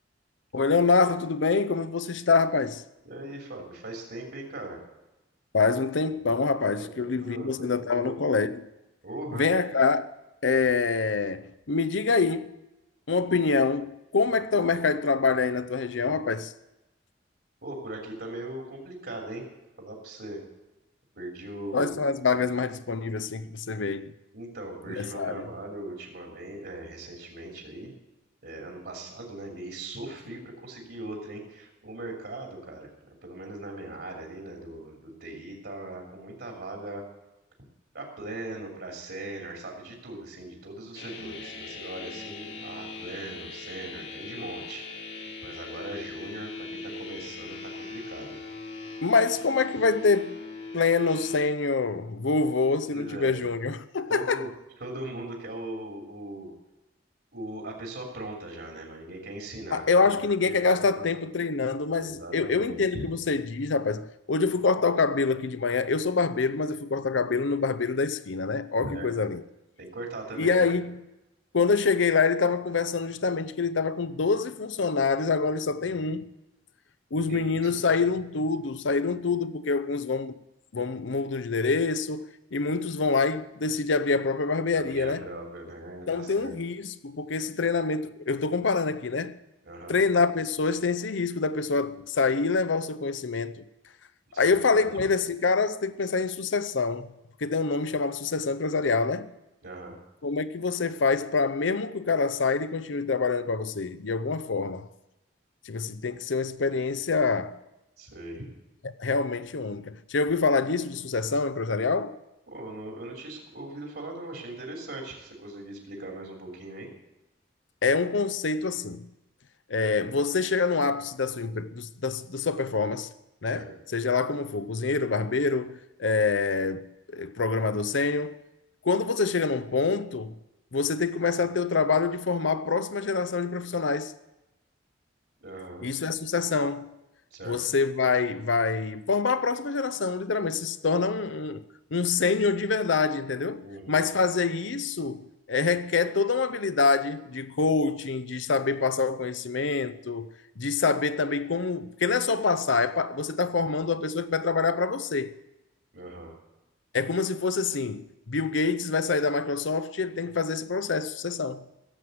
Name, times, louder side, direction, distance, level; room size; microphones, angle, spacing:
voice 1, 0.5-2.8 5.5-8.7 9.3-10.1 10.4-12.5 13.1-16.5 21.7-24.1 24.9-25.4 49.0-50.4 50.7-54.4 59.7-69.4 70.4-71.0 71.5-76.3 77.1-80.4 80.7-85.3 86.1-89.4 89.9-93.6 94.4-97.1 97.4-99.3 100.2-104.9 105.6-107.6 108.8-112.1 117.8-119.1 119.7-123.1 123.4-128.4 128.8-130.3 130.7-134.1 135.8-136.9 137.5-141.6 141.9-150.3 150.6-155.3 156.9-161.6, left 4 dB, 90° left, 0.7 m, -26 dB
voice 2, 3.0-4.8 6.8-8.1 9.0-9.5 17.6-19.4 19.8-20.4 21.1-22.0 22.3-22.5 24.3-27.9 28.4-37.0 37.9-44.8 45.4-48.4 52.9-53.4 54.1-54.5 54.8-56.5 57.3-61.1 61.9-63.0 68.8-69.3 69.8-70.7 77.3-77.8 84.7-86.6 89.6-89.9 94.3-94.9 99.6-99.9 108.0-108.5 112.5-116.9 123.5-123.7 135.4-135.8 137.3-137.6 143.6-144.0 155.9-156.3, right 1 dB, 70° right, 2.9 m, -39 dB
sound 1, 40.9-51.4, left 3 dB, 65° left, 2.1 m, -40 dB
16.0 x 7.7 x 7.9 m
head